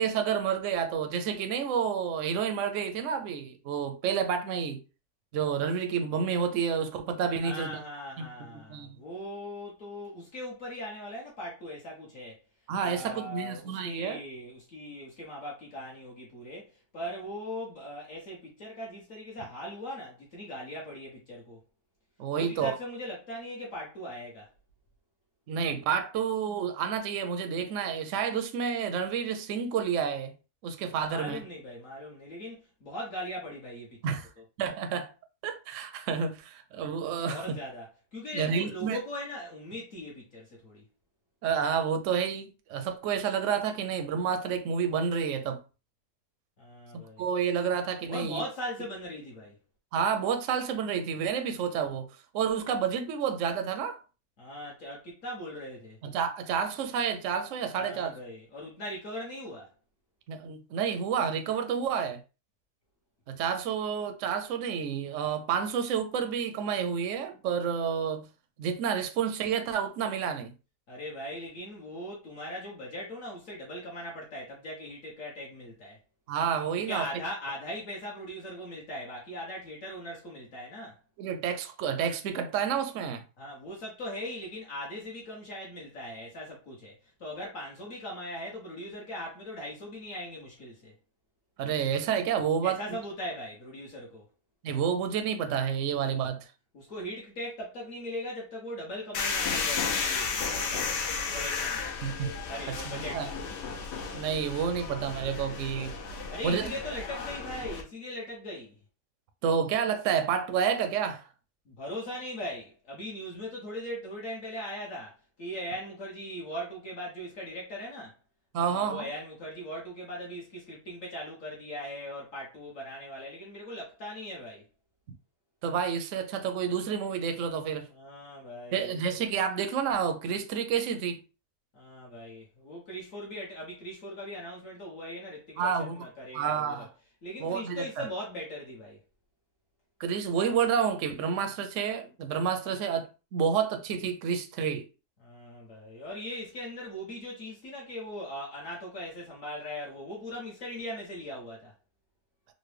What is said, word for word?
Case अगर मर गया तो, जैसे कि नहीं वो हीरोइन मर गई थी ना अभी वो पहले पार्ट में ही, जो रणवीर की मम्मी होती है उसको पता भी नहीं चलता। हाँ हाँ, वो तो उसके ऊपर ही आने वाला है ना पार्ट टू, ऐसा कुछ है। हाँ ऐसा कुछ मैंने आ, सुना ही है। उसकी उसकी उसके माँ बाप की कहानी होगी पूरे। पर वो आ, ऐसे पिक्चर का जिस तरीके से हाल हुआ ना, जितनी गालियां पड़ी है पिक्चर को, उस वही तो। हिसाब से मुझे लगता नहीं है कि पार्ट टू आएगा। नहीं पार्ट टू आना चाहिए, मुझे देखना है, शायद उसमें रणवीर सिंह को लिया है उसके फादर में। मालूम नहीं भाई, मालूम नहीं, लेकिन बहुत गालियां पड़ी भाई ये पिक्चर को तो, बहुत वो- ज्यादा। क्योंकि देखो रील्स में। लोगों को है ना उम्मीद थी ये पिक्चर से थोड़ी। हाँ वो तो है ही, सबको ऐसा लग रहा था कि नहीं ब्रह्मास्त्र एक मूवी बन रही है तब, हाँ भाई, सबको ये लग रहा था कि और नहीं। बहुत साल से बन रही थी भाई। हाँ बहुत साल से बन रही थी, मैंने भी सोचा वो। और उसका बजट भी बहुत ज्यादा था ना। हाँ, चा- कितना बोल रहे थे। चा, चार सौ शायद, चार सौ या साढ़े हाँ चार सौ भाई, और उतना रिकवर नहीं हुआ। न- नहीं हुआ, रिकवर तो हुआ है। चार सौ, चार सौ नहीं, पाँच सौ से ऊपर भी कमाई हुई है, पर अ, जितना रिस्पॉन्स चाहिए था उतना मिला नहीं। अरे भाई, लेकिन वो तुम्हारा जो बजट हो ना उससे डबल कमाना पड़ता है तब जाके हिट का टैग मिलता है। हाँ वही क्योंकि ना फिर। आधा आधा ही पैसा प्रोड्यूसर को मिलता है, बाकी आधा थिएटर ओनर्स को मिलता है ना। टैक्स टैक्स भी कटता है ना उसमें। हाँ वो सब तो है ही, लेकिन आधे से भी कम शायद मिलता है, ऐसा सब कुछ है। तो अगर पाँच सौ भी कमाया है तो प्रोड्यूसर के हाथ में तो ढाई सौ भी नहीं आएंगे मुश्किल से। अरे ऐसा है क्या, वो बात। ऐसा सब होता है भाई प्रोड्यूसर को। नहीं वो मुझे नहीं पता है ये वाली बात। उसको हिट टैग तब तक नहीं मिलेगा जब तक वो डबल कमाई ना करे कलेक्शन, अरे बजट। अच्छा। नहीं वो नहीं पता मेरे को कि। अरे मुझे इसीलिए तो लटक गई भाई, इसीलिए लटक गई। तो क्या लगता है पार्ट टू आएगा क्या? भरोसा नहीं भाई। अभी न्यूज में तो थोड़ी देर थोड़ी टाइम पहले आया था कि ये अयान मुखर्जी वॉर टू के बाद, जो इसका डायरेक्टर है ना, हाँ हाँ वो हाँ। अयान मुखर्जी वॉर टू के बाद अभी इसकी स्क्रिप्टिंग पे चालू कर दिया है और पार्ट टू वो बनाने वाला है, लेकिन मेरे को लगता नहीं है भाई। तो भाई इससे अच्छा तो कोई दूसरी मूवी देख लो तो फिर। हाँ भाई। जै- जैसे कि आप देख लो ना, क्रिस थ्री कैसी थी। हाँ भाई, वो क्रिश फोर भी अट- अभी क्रिश फोर का भी अनाउंसमेंट तो हुआ ही है ना, ऋतिक हाँ रोशन वो। करेगा वो सब। हाँ लेकिन बहुत क्रिश तो इससे अच्छा। बहुत बेटर थी भाई। क्रिस वही बोल रहा हूँ कि ब्रह्मास्त्र से, ब्रह्मास्त्र से अ- बहुत अच्छी थी क्रिस थ्री। हाँ भाई, और ये इसके अंदर वो भी जो चीज थी ना कि वो अ, अनाथों को ऐसे संभाल रहा है, और वो वो पूरा मिस्टर इंडिया में से लिया हुआ था।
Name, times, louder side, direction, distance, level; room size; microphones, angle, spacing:
voice 1, 0.0-4.8 5.3-7.8 8.2-9.0 12.7-14.2 22.2-22.8 25.5-30.3 30.6-31.4 34.0-34.3 34.6-35.1 35.4-37.4 38.3-39.0 41.4-45.6 47.2-48.4 49.9-52.1 52.3-54.0 56.0-58.2 60.3-62.2 63.3-68.3 68.6-70.5 76.3-77.0 81.2-83.2 91.6-92.8 94.6-96.4 102.0-102.3 102.9-103.3 104.1-105.9 106.4-106.7 109.4-111.2 118.5-119.1 125.6-127.9 128.7-131.2 135.6-136.1 136.3-136.9 137.4-138.1 140.0-144.8, right 7 dB, 65° right, 0.8 m, -29 dB
voice 2, 7.4-12.4 12.8-21.6 22.4-24.5 31.1-34.0 37.3-40.8 46.6-47.2 48.1-49.6 54.4-56.0 57.8-59.7 70.9-76.0 76.9-81.0 83.4-90.9 92.6-94.2 96.7-100.9 101.3-102.0 102.5-103.4 106.3-108.8 111.7-118.1 118.6-124.6 127.9-129.0 131.7-136.9 137.2-139.0 145.2-151.7, equal, 55° left, 1.3 m, -40 dB
sound 1, 99.1-107.8, left 5 dB, 80° left, 1.4 m, -33 dB
3.9 x 2.1 x 3.2 m
omnidirectional pair, 1.8 m